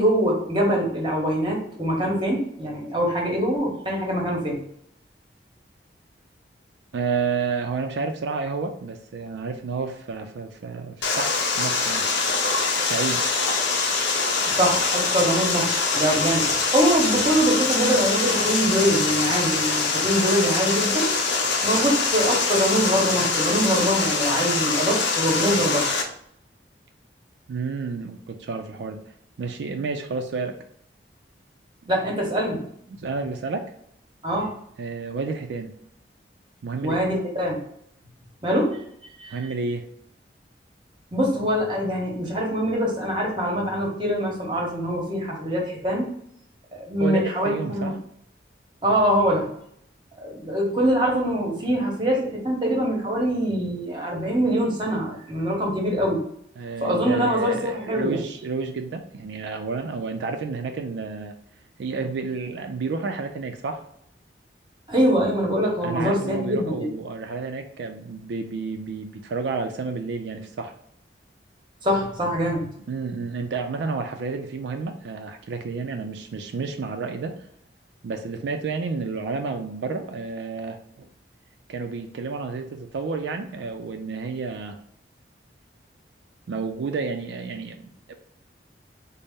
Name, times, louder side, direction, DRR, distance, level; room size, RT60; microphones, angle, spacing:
voice 1, 0.0-4.6 14.5-21.1 21.6-25.9 31.9-32.6 34.2-34.5 36.8-37.6 38.4-39.5 41.1-46.1 46.7-47.9 48.8-49.5 50.2-56.2 56.8-58.2 64.9-66.9 71.8-72.7, equal, 25° right, 0 dB, 0.8 m, -23 dB
voice 2, 6.9-12.1 12.8-13.2 27.5-29.0 29.4-30.6 31.8-31.9 32.9-33.7 34.8-35.7 36.6-37.0 39.3-39.9 47.0-47.9 56.6-61.3 61.8-63.8 65.8-70.7 72.9-77.4 78.0-81.1 81.7-84.8 86.5-88.1, right 4 dB, 80° right, 5 dB, 0.3 m, -30 dB
Water, 11.0-26.0, left 4 dB, 90° left, 0.6 m, -24 dB
4.0 x 2.0 x 3.5 m, 0.69 s
head